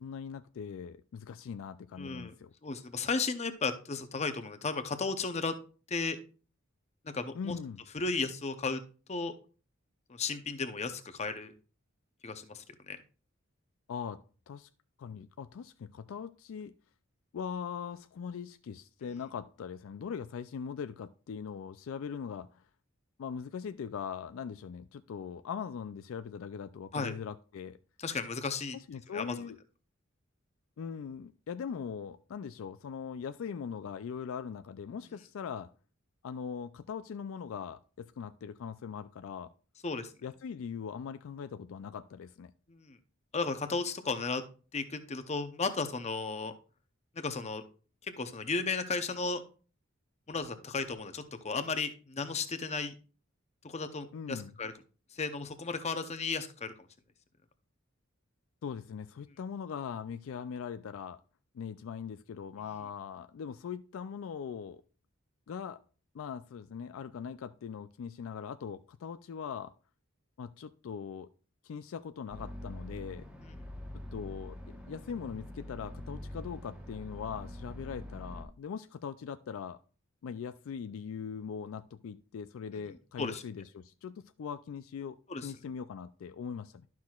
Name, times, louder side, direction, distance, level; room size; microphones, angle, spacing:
voice 1, 0.0-2.5 7.3-7.8 13.9-14.7 15.0-16.7 17.3-22.6 23.2-27.8 28.7-29.6 30.8-35.7 36.2-39.5 40.2-42.5 54.1-54.5 58.6-61.2 61.5-64.8 65.5-65.8 66.1-69.7 70.4-71.3 71.6-73.3 73.9-74.6 74.9-79.8 80.2-86.9, left 7 dB, 70° left, 0.3 m, -41 dB
voice 2, 2.0-2.3 2.6-5.5 5.9-6.2 7.1-7.6 7.9-8.8 9.1-9.3 10.1-11.5 12.2-13.0 26.9-27.1 28.0-28.8 29.1-29.4 39.8-40.1 42.7-43.0 43.3-44.4 44.7-46.5 47.2-47.6 48.1-49.4 50.3-52.9 53.6-54.7 55.1-56.7 83.2-83.4 85.3-85.5, left 4 dB, 30° left, 0.7 m, -34 dB
sound 1, 72.3-78.4, left 1 dB, 5° right, 1.1 m, -44 dB
11.5 x 6.0 x 2.4 m
head